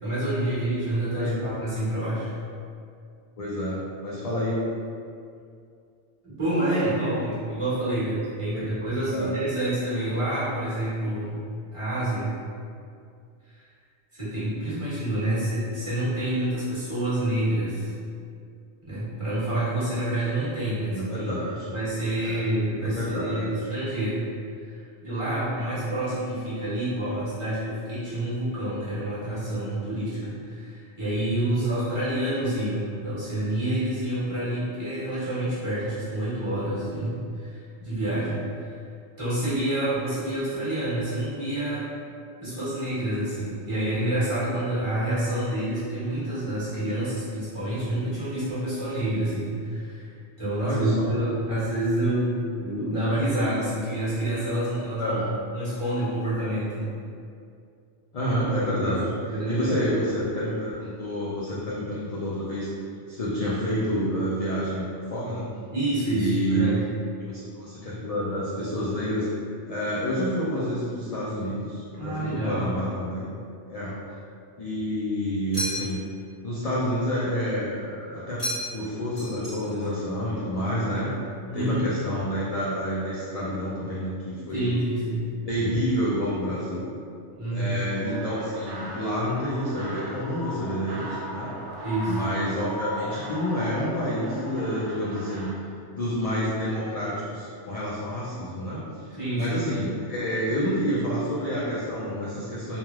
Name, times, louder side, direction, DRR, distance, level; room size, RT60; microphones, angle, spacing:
voice 1, 0.0-2.3 6.2-11.4 11.7-12.4 14.1-17.9 18.8-21.3 21.7-24.3 24.6-24.7 25.0-38.8 39.2-41.9 42.4-50.1 50.4-57.0 58.8-59.0 59.3-59.8 65.7-66.8 72.0-72.7 73.8-73.9 81.4-81.8 84.5-85.3 87.3-87.8 91.8-92.2 99.1-99.6, right 1 dB, 30° right, -11 dB, 1.1 m, -28 dB
voice 2, 1.1-1.4 3.4-4.6 8.5-8.7 9.1-9.3 20.9-21.7 22.2-22.5 22.8-23.5 31.5-31.8 50.6-51.1 55.0-55.3 58.1-59.0 59.5-62.7 63.1-65.4 66.1-66.8 67.2-69.3 69.7-73.3 73.7-73.9 74.6-76.0 76.4-78.4 78.7-81.1 81.5-84.8 85.4-86.8 87.5-91.5 92.1-95.5 95.9-102.8, equal, 75° left, -8 dB, 0.3 m, -28 dB
sound 1, 75.5-76.2 78.4-78.9 79.2-79.9, left 1 dB, 30° left, 1.2 m, -33 dB
sound 2, 88.0-95.5, equal, 85° right, 0.9 m, -38 dB
3.1 x 2.4 x 2.3 m, 2.3 s
omnidirectional pair, 1.2 m